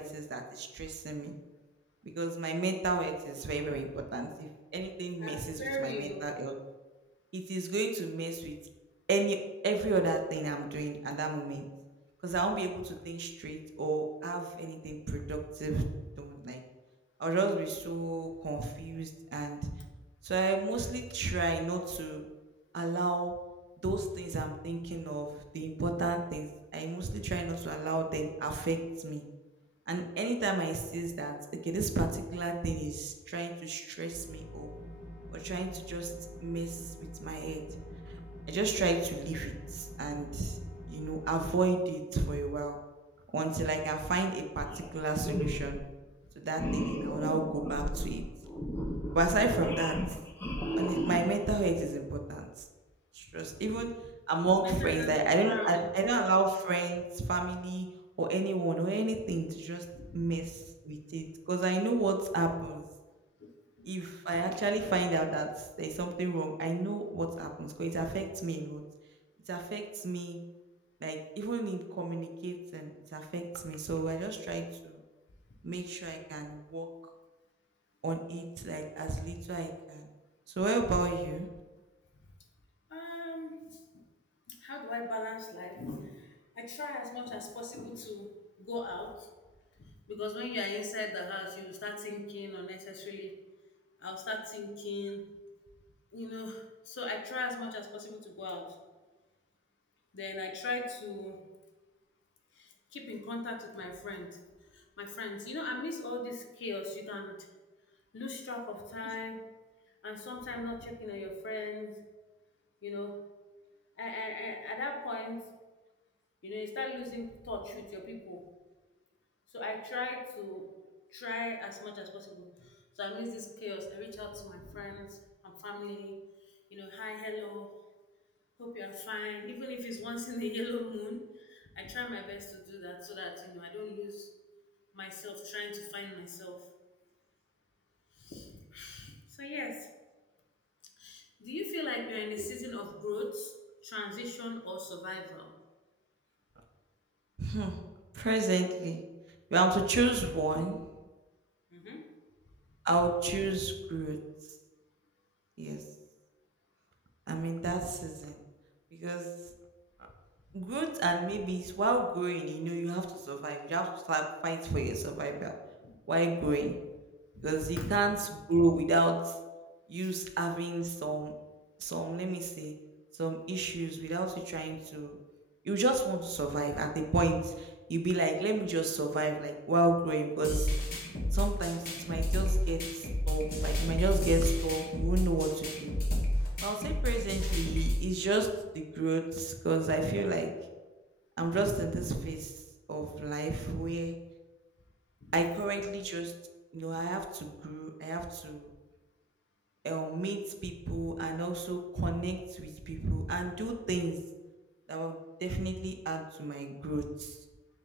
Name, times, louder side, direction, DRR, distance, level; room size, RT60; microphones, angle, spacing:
voice 1, 0.0-1.3 2.0-6.5 7.3-8.6 9.1-9.4 9.6-11.6 12.2-15.8 16.2-16.6 17.2-19.7 20.2-22.3 22.7-23.3 23.8-29.2 29.9-31.3 31.6-34.7 35.3-36.1 36.4-36.8 37.2-37.6 38.5-40.6 40.9-42.8 43.3-45.8 46.4-48.2 49.1-50.0 50.8-52.5 53.2-53.9 54.3-57.9 58.2-59.8 60.1-60.5 60.8-62.9 63.9-65.5 65.8-68.8 69.5-70.4 71.0-75.0 75.6-76.9 78.0-80.1 80.6-81.5 142.4-142.5 147.4-147.8 148.1-149.0 149.5-150.8 152.8-154.2 155.6-155.8 157.3-158.4 158.9-159.3 160.5-165.5 166.1-166.8 167.4-168.2 168.5-169.3 169.9-171.3 171.8-172.7 173.2-175.2 175.6-180.7 181.3-186.0 186.6-188.5 188.7-190.5 191.4-192.5 192.9-194.2 195.3-196.3 196.7-198.7 199.8-204.2 204.9-207.4, right 3 dB, 65° right, 6 dB, 0.4 m, -32 dB
voice 2, 5.2-6.3 53.4-53.6 54.6-55.9 59.9-60.7 63.4-63.9 64.3-64.6 82.9-84.0 84.5-88.3 88.6-89.3 89.8-93.3 94.0-95.2 96.1-98.8 100.1-101.4 102.6-104.4 104.7-107.5 108.1-109.4 110.0-112.1 112.8-113.1 114.0-115.4 116.4-118.4 119.5-120.7 121.1-125.2 125.4-126.2 126.7-127.7 128.6-134.3 134.9-136.6 138.2-139.9 141.0-143.5 143.8-145.5 151.7-152.1 165.8-166.0 167.3-167.9 170.0-170.1 195.2-195.3, left 2 dB, 90° left, 4 dB, 0.6 m, -40 dB
sound 1, 34.1-41.4, equal, 30° left, 1.1 m, -46 dB
sound 2, 44.6-44.9 45.2-45.8 46.6-51.5, equal, 10° left, 0.3 m, -35 dB
sound 3, 180.4-188.0, left 1 dB, 55° left, 0.8 m, -31 dB
5.8 x 2.1 x 3.1 m, 1.2 s
head